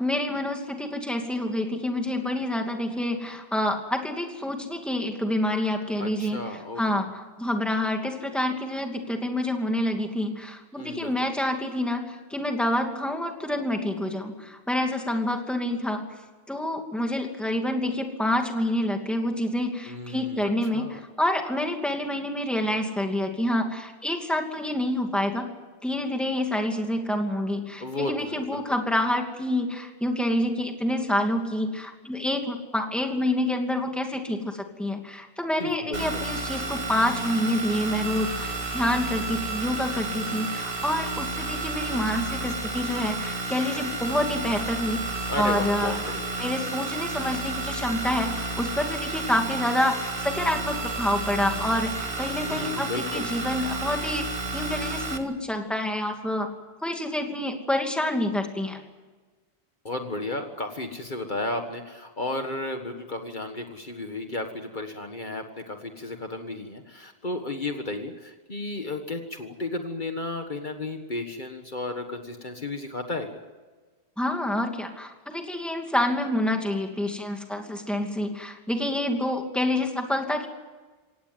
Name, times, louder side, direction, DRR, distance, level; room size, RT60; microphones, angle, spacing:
voice 1, 0.0-6.4 6.8-16.0 16.5-25.5 25.8-46.1 46.4-54.3 54.5-56.5 56.8-58.8 74.2-80.5, left 1 dB, ahead, 3 dB, 2.6 m, -27 dB
voice 2, 6.0-7.0 10.8-11.1 19.9-21.0 27.8-28.6 35.6-36.2 45.3-46.4 52.4-53.3 59.8-73.3, left 2 dB, 50° left, 5 dB, 1.8 m, -33 dB
sound 1, 35.9-55.2, right 3 dB, 65° right, 2.2 m, -31 dB
24.5 x 18.0 x 9.2 m, 1.3 s
omnidirectional pair, 1.1 m